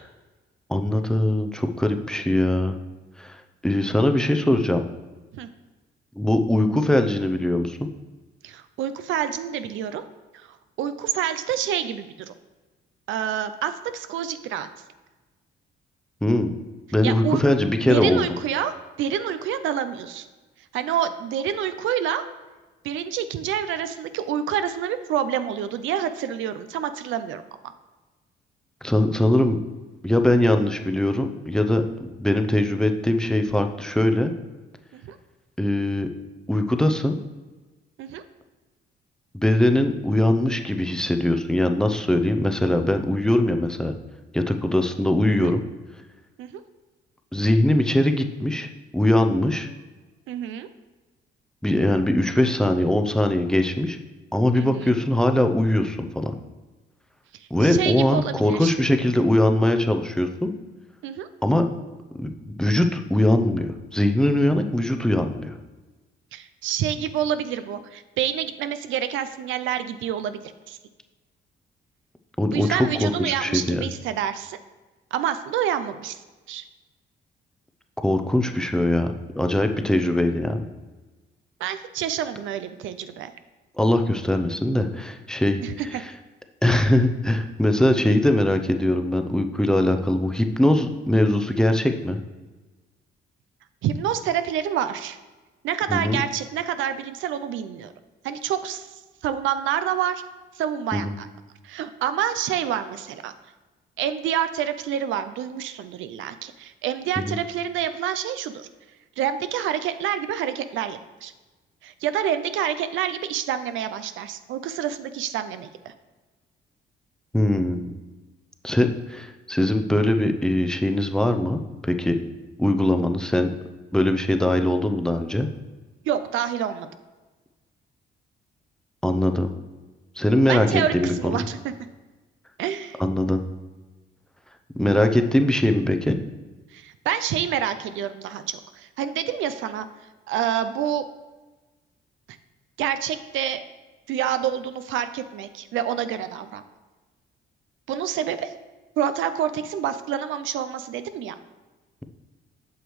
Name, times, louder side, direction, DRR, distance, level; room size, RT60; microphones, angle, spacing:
voice 1, 0.7-2.8 3.2-4.8 6.2-7.9 16.2-16.5 16.9-18.3 28.8-29.6 30.0-34.3 35.6-36.1 36.5-37.2 39.3-43.9 44.3-45.6 47.3-49.7 51.6-54.0 54.3-56.3 57.5-60.5 61.4-61.6 62.2-65.5 72.4-73.9 78.0-80.6 83.8-85.6 86.0-86.1 86.6-92.2 95.9-96.2 100.9-101.1 107.2-107.4 117.3-117.9 118.6-122.2 122.6-123.5 123.9-125.5 129.0-129.5 130.2-131.4 133.0-133.4 134.7-136.2, left 1 dB, 5° left, 6 dB, 0.5 m, -21 dB
voice 2, 8.4-10.1 10.3-10.5 10.8-12.3 13.1-14.7 17.0-17.4 17.8-18.7 19.0-20.3 20.7-22.2 22.8-27.4 34.9-35.2 38.0-38.2 45.3-45.5 46.4-46.6 50.3-50.7 54.6-55.0 57.6-58.7 61.0-61.3 66.3-70.4 70.7-70.8 72.5-74.6 75.1-76.2 76.5-76.6 81.6-83.3 85.6-86.0 93.8-95.2 95.6-97.9 98.2-98.9 99.2-100.2 100.5-101.3 101.6-103.3 104.0-108.7 109.2-111.3 111.8-115.9 126.1-126.9 130.4-131.7 132.6-133.0 136.7-139.9 140.3-141.0 142.8-143.6 144.1-146.6 147.9-148.5 149.0-151.3, right 10 dB, 80° right, 11 dB, 0.4 m, -27 dB
8.2 x 6.1 x 3.1 m, 1.2 s
cardioid pair, 90°, 20 cm